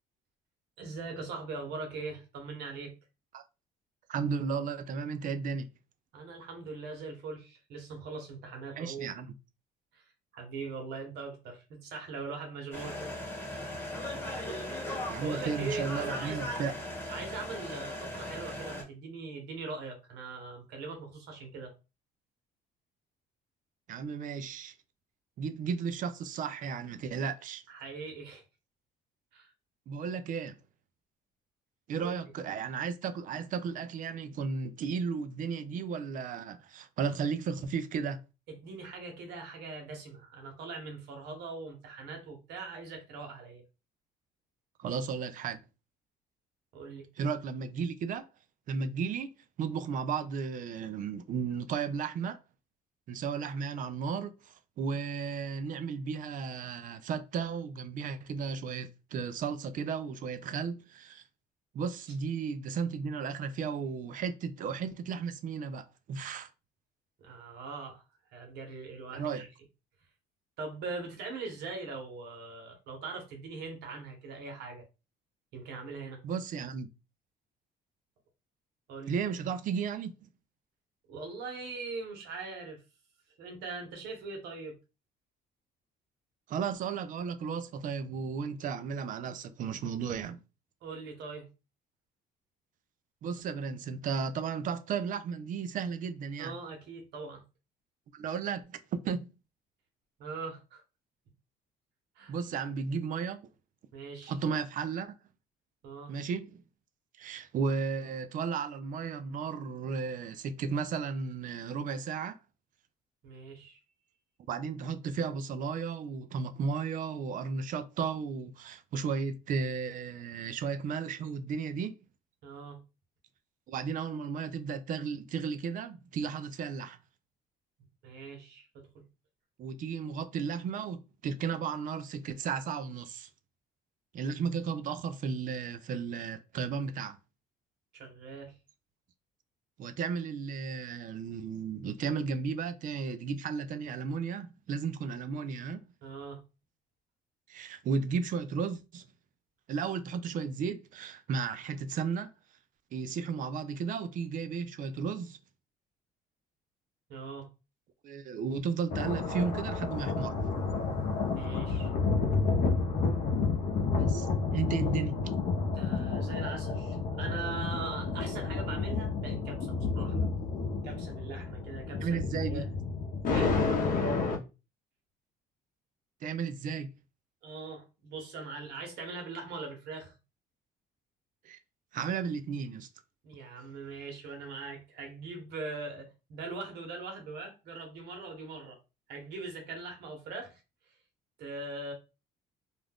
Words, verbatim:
ازيك يا صاحبي؟ اخبارك ايه؟ طمني عليك. الحمد لله، والله تمام. انت ايه الدنيا؟ انا الحمد لله زي الفل، لسه مخلص امتحانات عشني يا اهو. عم. حبيبي والله انت اكتر، بتسحله والواحد مشغول. المهم يا ميدو، هو بقول لك خير ان شاء ايه، الله. انا عايز العين بتاع. عايز اعمل طبخه حلوه كده، ما تديني اديني رايك، انا مكلمك مخصوص عشان كده. يا عم ماشي. جيت جيت للشخص الصح، يعني ما تقلقش. حقيقي. بقول لك ايه. ايه قول لي. رايك؟ يعني عايز تاكل عايز تاكل الاكل يعني يكون تقيل والدنيا دي، ولا ولا تخليك في الخفيف كده؟ اديني حاجه كده، حاجه دسمه، انا طالع من فرهضه وامتحانات وبتاع، عايزك تروق عليا. خلاص اقول لك حاجه. قول لي. ايه رايك لما تجيلي كده؟ لما تجيلي نطبخ مع بعض، اه، نطيب لحمه. نسوي لحمه يعني على النار، ونعمل بيها فتة، وجنبيها كده شوية صلصة كده وشوية خل. بص، دي دسمت الدنيا والآخرة فيها، وحتة وحتة لحمة سمينة بقى، اوف. اه، هتجري ايه الوقت يا رأيك؟ اخي. طب بتتعمل ازاي؟ لو لو تعرف تديني هنت عنها كده، اي حاجة يمكن اعملها هنا. بص يا عم. قول لي. ليه مش هتعرف تيجي يعني؟ والله مش عارف. انت انت شايف ايه طيب؟ خلاص اقول لك اقول لك الوصفة طيب، وانت اعملها مع نفسك ومش موضوع يعني. قول لي طيب. بص يا برنس، انت طبعا بتعرف تطيب اللحمة، دي سهلة جدا يعني. اه اكيد طبعا. ولا اقول لك؟ اه. بص يا عم، بتجيب مية. تحط ماشي. مية في حلة. اه. ماشي. وتولع على المية النار، آه، سكة مثلا آه، ربع ساعة. ماشي. وبعدين تحط فيها بصلاية وطماطماية وقرن شطة و- وشوية آه، شوية ملح والدنيا دي. اه. وبعدين أول ما المية تبدأ تغلي تغلي كده، تيجي حاطط فيها اللحم. ماشي ادخل. وتيجي مغطي اللحمة وتركنها بقى على النار سكة ساعة، ساعة ونص. اللحمة كده كده بتأخر في ال في الطيبان بتاعها. شغال. وتعمل ال ال- تعمل جنبيه بقى، ت- تجيب حلة تانية ألمونيا، لازم تكون ألمونيا، ها. اه. وتجيب شوية رز. الأول تحط شوية زيت مع حتة سمنة، يسيحوا مع بعض كده، وتيجي جايب إيه شوية رز. اه. و- وتفضل تقلب فيهم كده لحد ما يحمروا. ماشي. بس انت إيه الدنيا؟ ده زي العسل. انا احسن حاجة بعملها لا الكبسة بصراحة. كبسة باللحمة كده، تعمل كبسة ازاي دي؟ بالفراخ. ايه. تعمل ازاي؟ اه بص يا معلم، عايز تعملها باللحمه ولا بالفراخ؟ هعملها بالاتنين يا اسطى. يا عم ماشي، وانا معاك. هتجيب آه، ده لوحده وده لوحده، ها جرب دي مره ودي مره. هتجيب اذا كان لحمه او فراخ. ت-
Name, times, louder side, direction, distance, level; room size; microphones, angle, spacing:
voice 1, 0.8-2.9 6.1-9.1 9.9-13.0 14.2-16.4 17.1-21.7 27.7-28.4 29.3-29.5 32.0-32.2 38.6-43.6 46.7-47.0 67.2-68.0 68.3-69.5 70.6-74.8 75.5-76.2 78.9-79.2 81.1-82.8 83.4-84.8 90.8-91.5 96.4-97.4 100.2-100.8 102.2-102.3 103.9-104.3 105.8-106.1 113.2-113.8 122.4-122.8 128.0-128.7 128.9-129.0 137.9-138.5 146.0-146.4 157.1-157.5 161.3-161.9 165.6-170.2 170.8-172.1 172.4-172.7 173.3-173.6 177.4-180.2 183.2-188.8 189.1-190.6 191.4-191.9, right 4 dB, 80° right, 1.0 m, -41 dB
voice 2, 4.1-5.7 8.8-9.3 15.1-16.7 23.9-24.7 25.4-27.6 29.9-30.6 31.9-38.2 44.8-45.6 47.2-48.3 48.7-52.4 53.1-61.2 61.7-66.5 69.1-69.4 76.2-76.9 79.1-80.3 86.5-90.4 93.2-96.5 98.1-99.3 102.3-103.5 104.2-105.1 106.1-106.6 107.2-112.4 114.5-122.0 123.7-127.0 129.6-133.3 134.1-137.2 139.8-145.9 147.5-149.1 149.7-152.3 152.9-155.4 158.0-160.4 164.0-165.2 172.0-172.7 176.2-176.9 181.4-181.6 181.9-182.9, right 6 dB, 50° right, 0.5 m, -34 dB
sound 1, 12.7-18.8, left 1 dB, 15° left, 1.1 m, -38 dB
sound 2, 158.9-174.4, left 4 dB, 55° left, 0.7 m, -30 dB
2.5 x 2.3 x 3.4 m
cardioid pair, 110°, 17 cm